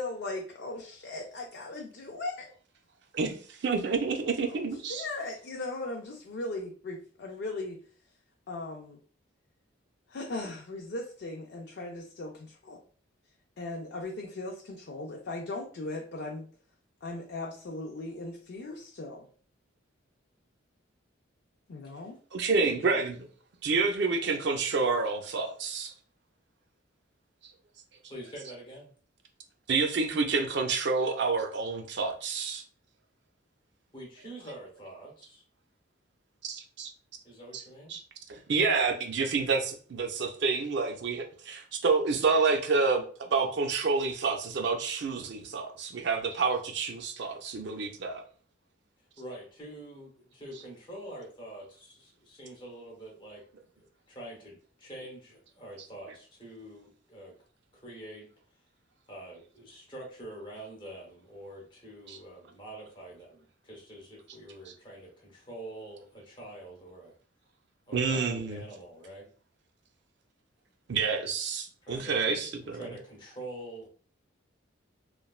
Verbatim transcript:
feel like, oh shit, I gotta do it. Yeah, you know, and I'm just really, I'm really um, resisting and trying to still control. And everything feels controlled if I don't do it, but I'm, I'm absolutely in fear still. You know? Okay, Greg, do you agree we can control our own thoughts? Please say that again. Do you think we can control our own thoughts? We choose our thoughts. Is that what you mean? Yeah, do you think that's that's the thing? Like we, so it's not like uh, about controlling thoughts. It's about choosing thoughts. We have the power to choose thoughts. You believe that? Right. To to control our thoughts seems a little bit like trying to change our thoughts to uh, create uh, structure around them or to uh, modify them, just as if we were trying to control a child or a Mm. animal, right? Yes. Okay. Super. Trying to control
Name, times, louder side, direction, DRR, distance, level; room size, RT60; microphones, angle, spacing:
voice 1, 0.0-2.5 4.9-7.8 8.5-9.0 10.1-12.8 13.6-16.5 17.0-19.3 21.7-22.2, left 2 dB, 55° left, 0 dB, 0.4 m, -38 dB
voice 2, 3.1-5.1 22.3-23.2 23.6-25.9 29.7-32.6 36.4-36.9 37.5-37.6 37.9-38.0 38.3-48.2 62.1-62.2 67.9-68.6 70.9-73.0, right 4 dB, 55° right, 5 dB, 0.5 m, -28 dB
voice 3, 22.5-23.0 28.1-28.9 33.9-35.4 37.2-38.0 49.2-53.4 54.1-57.3 57.7-58.3 59.1-67.1 67.9-69.3 71.8-73.9, right 1 dB, 25° left, -1 dB, 0.9 m, -45 dB
3.1 x 2.2 x 2.3 m, 0.42 s
head